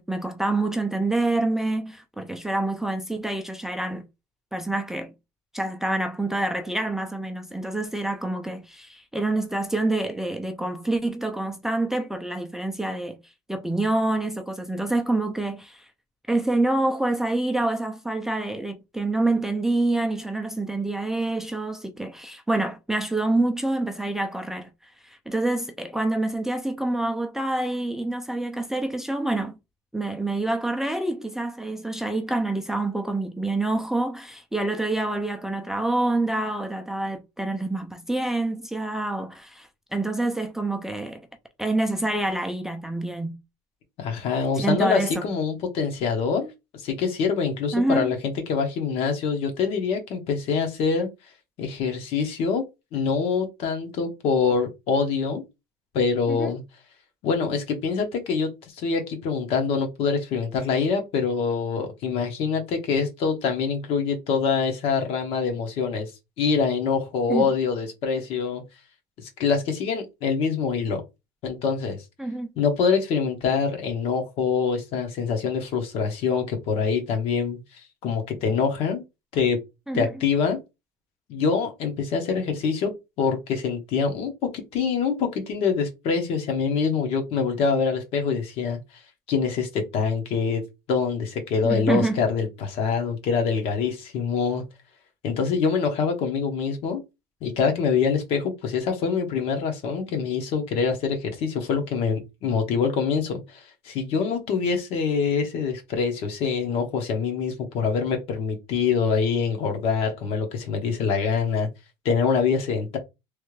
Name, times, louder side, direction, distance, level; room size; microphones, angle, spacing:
voice 1, 0.0-4.0 4.5-5.1 5.5-13.2 13.5-15.9 16.3-29.6 29.9-41.2 41.6-43.3 44.6-45.3 47.7-48.1 56.3-56.6 67.3-67.5 72.2-72.5 79.9-80.1 91.6-92.2, right 2 dB, 5° right, 0.4 m, -27 dB
voice 2, 44.0-51.1 51.6-52.6 52.9-55.5 55.9-56.6 57.2-58.5 58.8-66.1 66.4-68.6 69.2-71.0 71.4-72.0 72.6-77.6 78.0-79.0 79.3-79.6 79.9-80.6 81.3-88.8 89.3-90.6 90.9-94.6 95.2-97.0 97.4-111.7 112.0-113.0, left 5 dB, 60° left, 1.1 m, -25 dB
3.2 x 2.4 x 3.2 m
cardioid pair, 125°, 11 cm